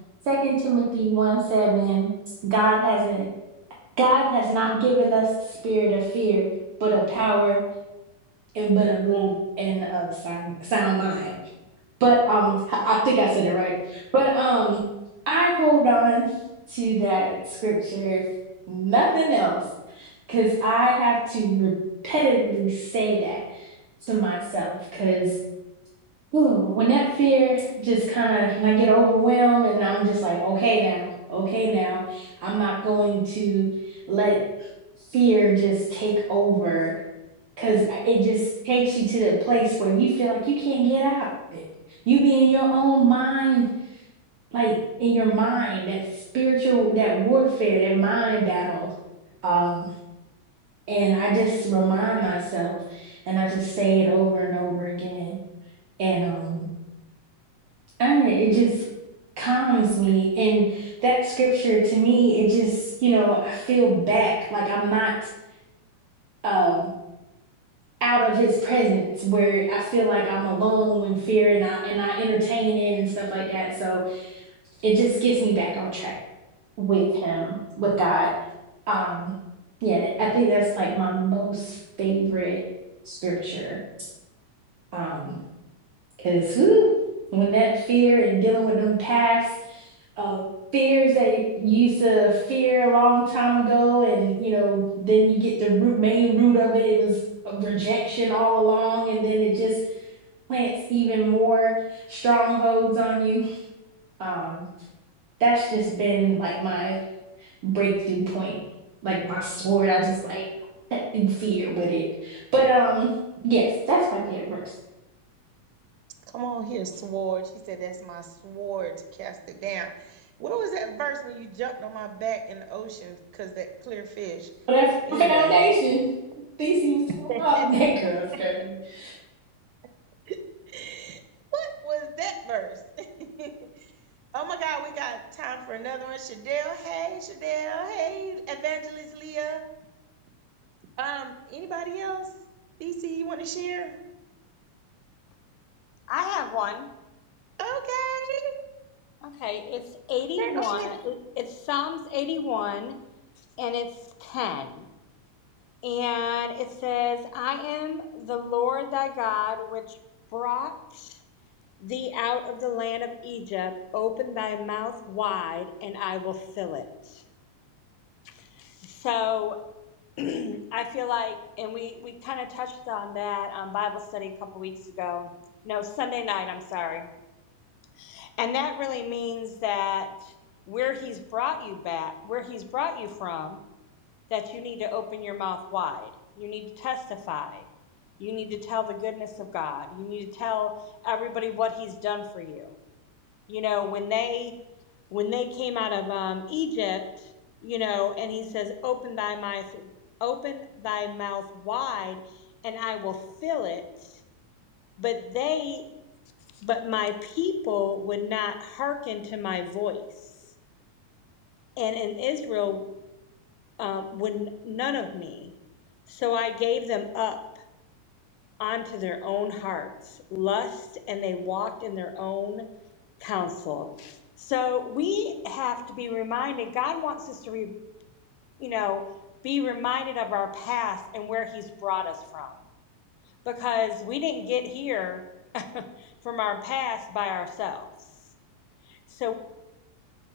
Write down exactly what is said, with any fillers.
Second Timothy one seven, God hasn't God has not given us the spirit of fear, but of power and but of love and of sound, sound mind. But um, I think I said it right. But um, I hold on to that scripture, nothing else, because I have to repetitively say that to myself. Because when that fear just kind of, I get overwhelmed, and I'm just like, okay now, okay now, I'm not going to let fear just take over. Because it just takes you to the place where you feel like you can't get out of it. You be in your own mind, like in your mind, that spiritual, that warfare, that mind battle. Um, and I just remind myself, and I just say it over and over again. And um, I don't know, it just calms me. And that scripture, to me, it just, you know, I feel back, like I'm not... Um, out of his presence, where I feel like I'm alone in fear, and I, and I entertain it and stuff like that. So it just gets me back on track with him, with God. Um, yeah, I think that's like my most favorite scripture. Um, Cause whoo, when that fear and dealing with them past uh, fears that you used to fear a long time ago, and you know, then you get the root, main root of it, it was rejection all along, and then it just plants even more strongholds on you. Um, that's just been like my breakthrough point, like my sword. I just like in fear with it. But um, yes, that's my favorite verse. Come on here, sword. She said that's my sword to cast it down. What was that verse when you jumped on my back in the ocean because that clear fish? Well, that's the foundation. Theses. Oh, that girl's dirty. What was that verse? Oh my God, we got time for another one. Shadell, hey, Shadell, hey, Evangelist Leah. Um, anybody else? D C, you want to share? I have one. Okay. Okay, it's eighty-one. It's Psalms eighty-one, and it's ten. And it says, I am the Lord thy God, which brought thee out of the land of Egypt. Open thy mouth wide, and I will fill it. So I feel like, and we, we kind of touched on that on Bible study a couple weeks ago. No, Sunday night, I'm sorry. And that really means that where he's brought you back, where he's brought you from, that you need to open your mouth wide. You need to testify. You need to tell the goodness of God. You need to tell everybody what he's done for you. You know, when they when they came out of um, Egypt, you know, and he says, open thy mouth, open thy mouth wide, and I will fill it. But they, but my people would not hearken to my voice. And in Israel, um, would none of me. So I gave them up onto their own hearts, lust, and they walked in their own counsel. So we have to be reminded, God wants us to, re, you know, be reminded of our past and where he's brought us from. Because we didn't get here from our past by ourselves. So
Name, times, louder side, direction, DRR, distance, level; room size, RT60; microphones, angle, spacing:
voice 1, 0.2-2.1 2.5-3.3 4.0-6.5 6.8-7.6 8.5-11.3 12.0-14.8 15.3-16.3 16.7-18.2 18.7-19.6 19.9-21.7 22.0-23.7 24.1-25.3 26.3-34.4 35.1-37.0 37.6-41.6 42.1-43.7 44.5-48.9 49.4-49.9 50.9-55.4 56.0-56.7 58.0-58.8 59.4-65.1 66.4-66.9 68.0-74.4 74.8-76.1 76.8-78.3 78.9-79.3 79.8-82.6 83.0-84.1 84.9-85.4 86.2-86.9 87.3-89.8 90.2-90.4 90.7-97.2 97.4-99.8 100.5-103.6 104.2-104.6 105.4-107.0 107.4-108.6 109.0-110.4 110.9-113.1 113.4-114.6 124.7-126.0 126.6-127.0 127.4-129.1, right 3 dB, 70° right, -4 dB, 1.3 m, -22 dB
voice 2, 116.3-118.9 119.2-124.5 125.1-125.6 127.3-127.9 130.3-130.4 130.7-131.2 131.5-133.5 133.8-133.9 134.3-139.6 141.0-142.3 142.8-144.0 147.6-148.5 150.4-150.9, right 8 dB, 85° right, 8 dB, 2.1 m, -32 dB
voice 3, 146.1-146.9 149.2-149.8 150.1-153.0 153.6-153.9 154.2-154.9 155.8-160.0 160.3-161.2 161.8-167.2 168.3-169.6 170.2-175.3 175.6-177.1 178.0-180.3 180.7-183.6 184.3-186.1 186.4-187.7 188.2-190.7 191.0-192.7 193.5-194.5 195.1-197.3 197.6-199.9 200.2-202.2 202.6-203.8 205.0-205.8 206.6-210.0 211.8-212.9 213.8-215.5 216.1-217.4 218.6-222.7 223.2-227.8 228.6-229.0 229.4-232.5 233.5-235.2 235.5-237.9 238.9-239.3, left 9 dB, 90° left, 10 dB, 2.1 m, -30 dB
5.5 x 4.2 x 5.0 m, 0.98 s
omnidirectional pair, 3.6 m